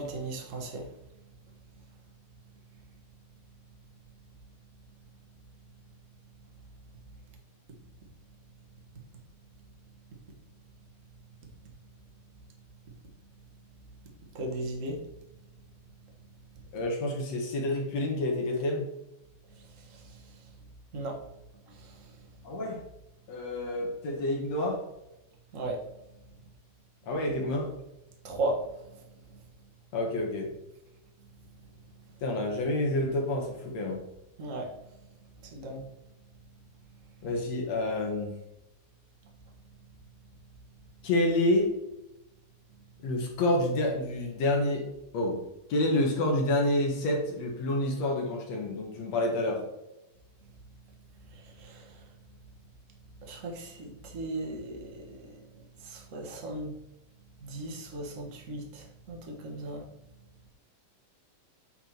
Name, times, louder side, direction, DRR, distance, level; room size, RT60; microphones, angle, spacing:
voice 1, 0.0-1.3 1.8-2.0 2.7-3.0 8.9-9.0 10.3-10.4 11.6-11.7 13.8-15.1 16.0-16.7 19.5-20.6 20.9-21.3 21.7-22.6 25.5-25.9 26.2-26.4 28.2-29.4 31.3-31.7 32.0-32.1 34.4-35.9 36.9-37.3 39.2-39.9 42.7-42.8 50.9-51.0 51.2-52.4 53.2-56.8 57.4-60.0, right 2 dB, 40° right, 1 dB, 1.2 m, -39 dB
voice 2, 16.7-18.9 22.4-22.8 23.3-24.8 27.1-27.7 29.9-30.6 32.2-34.0 37.2-38.4 41.0-41.8 43.0-45.4 45.7-49.7, left 1 dB, 60° left, 0 dB, 2.6 m, -28 dB
8.9 x 4.6 x 4.5 m, 0.91 s
omnidirectional pair, 3.7 m